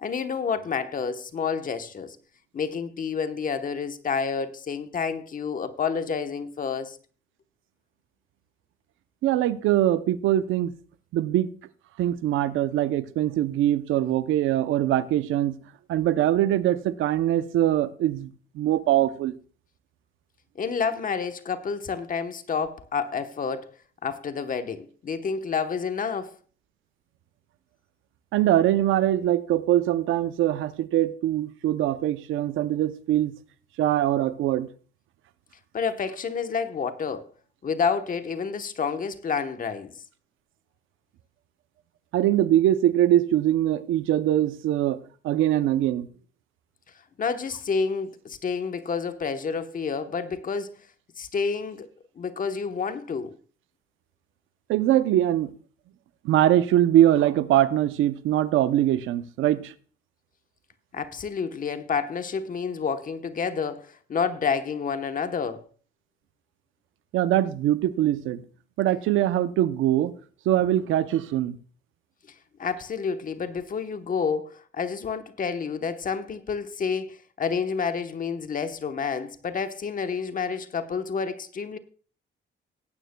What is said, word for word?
And you know what matters? Small gestures. Making tea when the other is tired, saying thank you, apologizing first. Yeah, like uh, people thinks the big things matters, like expensive gifts or voca- uh, or vacations, and but every day that's a kindness uh, is more powerful. In love marriage, couples sometimes stop uh, effort after the wedding. They think love is enough. And the arranged marriage, like couples sometimes uh, hesitate to show the affections and they just feels shy or awkward. But affection is like water. Without it, even the strongest plant dries. I think the biggest secret is choosing uh, each other's uh, again and again. Not just saying staying because of pressure or fear, but because staying because you want to. Exactly, and marriage should be uh, like a partnership, not obligations, right? Absolutely. And partnership means walking together, not dragging one another. Yeah, that's beautifully said. But actually, I have to go, so I will catch you soon. Absolutely. But before you go, I just want to tell you that some people say arranged marriage means less romance, but I've seen arranged marriage couples who are extremely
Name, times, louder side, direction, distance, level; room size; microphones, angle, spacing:
voice 1, 0.0-2.2 2.5-7.0 20.6-23.7 24.0-26.3 35.7-37.3 37.6-39.9 47.2-50.8 51.2-51.9 52.2-53.3 60.9-65.7 72.6-81.8, left 5 dB, 45° left, 1.1 m, -29 dB
voice 2, 9.2-10.7 11.1-11.5 12.0-15.6 15.9-18.3 18.5-19.4 28.3-33.3 33.8-34.7 42.1-45.0 45.2-46.1 54.7-55.5 56.2-59.7 67.1-68.4 68.8-70.1 70.5-71.6, right 12 dB, 85° right, 0.7 m, -22 dB
18.0 x 9.2 x 2.3 m
cardioid pair, 90°, 20 cm